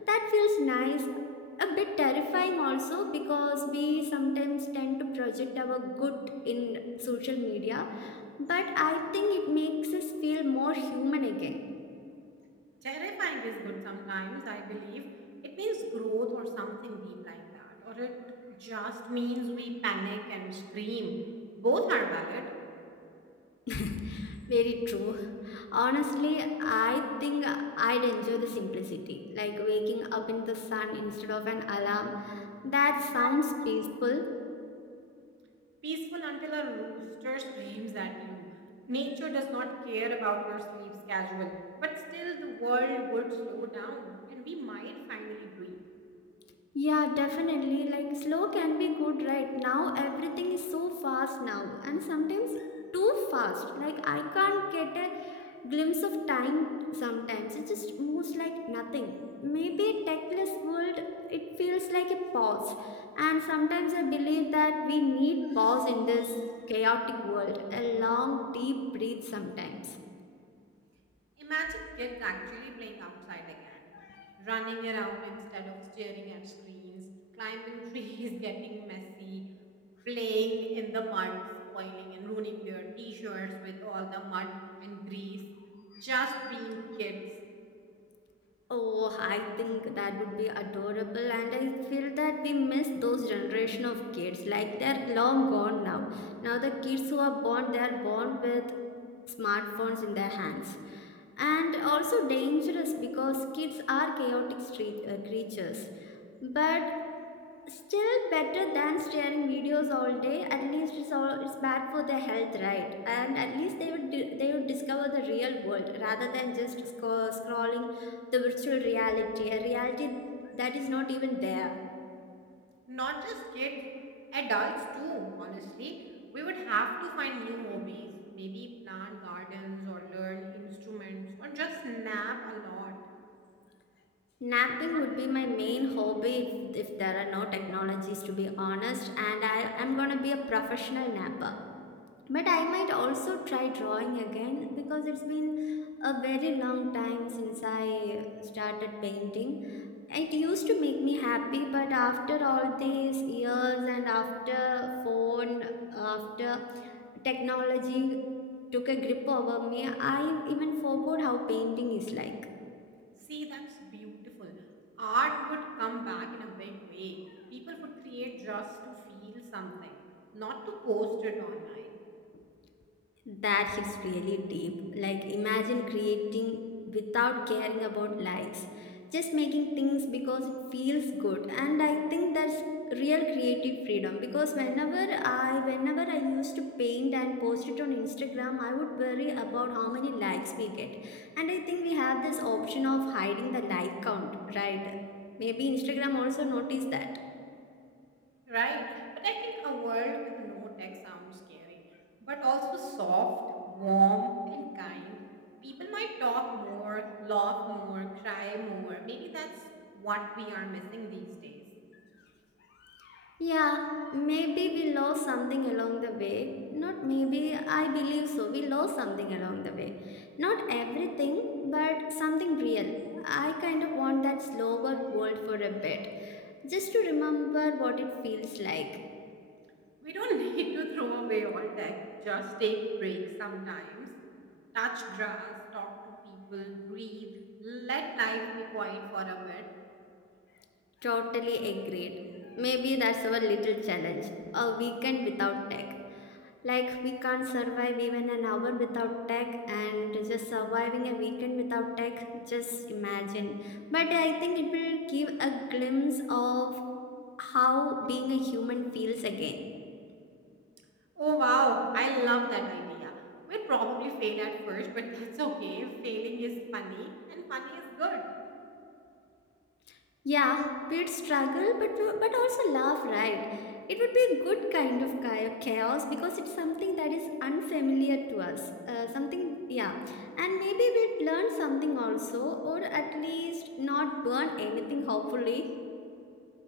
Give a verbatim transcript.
That feels nice, a bit terrifying also, because we sometimes tend to project our good in social media, but I think it makes us feel more human again. Terrifying is good sometimes, I believe. It means growth or something deep like that. Or it just means we panic and scream. Both are valid. Very true. Honestly, I think I'd enjoy the simplicity, like waking up in the sun instead of an alarm. That sounds peaceful. Peaceful until a rooster screams at you. Nature does not care about your sleep schedule, but still the world would slow down and we might finally breathe. Yeah, definitely. Like slow can be good right now. Everything is so fast now, and sometimes too fast. Like I can't get a glimpse of time sometimes. It just moves like nothing. Maybe techless world it feels like a pause. And sometimes I believe that we need pause in this chaotic world. A long deep breath sometimes. Imagine kids actually playing outside again, running around instead of staring at screens, climbing trees, getting messy, playing in the mud, spoiling and ruining their t shirts with all the mud and grease, just being kids. Oh, I think that would be adorable, and I feel that we miss those generation of kids. Like they're long gone now. Now the kids who are born, they are born with smartphones in their hands, and also dangerous because kids are chaotic street uh, creatures. But still better than staring videos all day. At least it's all it's bad for their health, right? And at least they would di- they would discover the real world rather than just sco- scrolling the virtual reality, a reality that is not even there. Not just kids, adults too, honestly. We would have to find new hobbies, maybe plant gardens or learn instruments or just nap a lot. Napping would be my main hobby if, if there are no technologies, to be honest, and I am gonna be a professional napper. But I might also try drawing again because it's been a very long time since I started painting. It used to make me happy, but after all these years and after phone, after technology took a grip over me, I even forgot how painting is like. See, that's beautiful. Art would come back in a big way. People would create just to feel something, not to post it online. That hits really deep. Like, imagine creating without caring about likes, just making things because it feels good. And I think that's real creative freedom because whenever I whenever I used to paint and post it on Instagram, I would worry about how many likes we get. And I think we have this option of hiding the like count, right? Maybe Instagram also noticed that. Right? But I think a world with no tech sounds scary, but also soft, warm, and kind. People might talk more, laugh more, cry more. Maybe that's what we are missing these days. Yeah, maybe we lost something along the way. Not maybe, I believe so. We lost something along the way. Not everything, but something real. I kind of want that slower world for a bit, just to remember what it feels like. We don't need to throw away all tech, just take breaks sometimes. Touch grass, talk to people, breathe, let life be quiet for a bit. Totally agreed. Maybe that's our little challenge. A weekend without tech. Like we can't survive even an hour without tech, and just surviving a weekend without tech, just imagine. But I think it will give a glimpse of how being a human feels again. Oh wow, I love that idea. We'll probably fail at first, but that's okay. Failing is funny, and funny is good. Yeah, we'd struggle, but but also laugh, right? It would be a good kind of cha- chaos because it's something that is unfamiliar to us. Uh, something, yeah, and maybe we'd learn something also, or at least not burn anything. Hopefully,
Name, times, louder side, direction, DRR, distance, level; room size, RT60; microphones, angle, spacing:
voice 1, 0.1-1.1 1.6-6.2 6.4-11.6 23.7-34.3 46.7-52.7 52.9-59.1 59.4-69.8 73.9-74.2 85.9-86.0 88.7-98.7 99.4-101.1 101.4-105.8 106.4-106.9 107.6-116.7 117.0-120.2 120.5-121.8 134.4-141.6 142.3-145.8 146.0-148.3 148.5-149.6 150.1-156.9 157.2-158.2 158.7-162.3 173.3-176.6 176.9-182.6 182.9-195.0 195.4-197.1 212.9-228.9 241.0-242.1 242.4-244.3 244.5-245.9 246.6-256.8 257.4-259.6 270.2-278.6 278.9-285.7, left 4 dB, 65° left, 8 dB, 0.5 m, -30 dB
voice 2, 12.8-15.1 15.4-18.1 18.6-21.1 21.6-22.5 33.2-33.3 35.8-38.4 38.9-45.8 71.4-73.9 74.4-77.0 77.4-79.4 80.1-81.4 81.7-84.5 84.8-85.4 86.0-87.2 122.9-123.9 124.3-126.0 126.3-132.9 134.9-135.0 163.3-163.6 163.9-164.5 165.0-167.2 167.5-170.0 170.3-172.0 198.5-201.8 202.2-203.3 203.7-205.2 205.6-209.5 209.9-211.6 230.0-234.1 234.7-237.3 237.6-239.6 261.2-263.1 263.5-268.2, right 3 dB, 70° right, 5 dB, 0.6 m, -34 dB
7.7 x 3.8 x 5.2 m, 2.5 s
head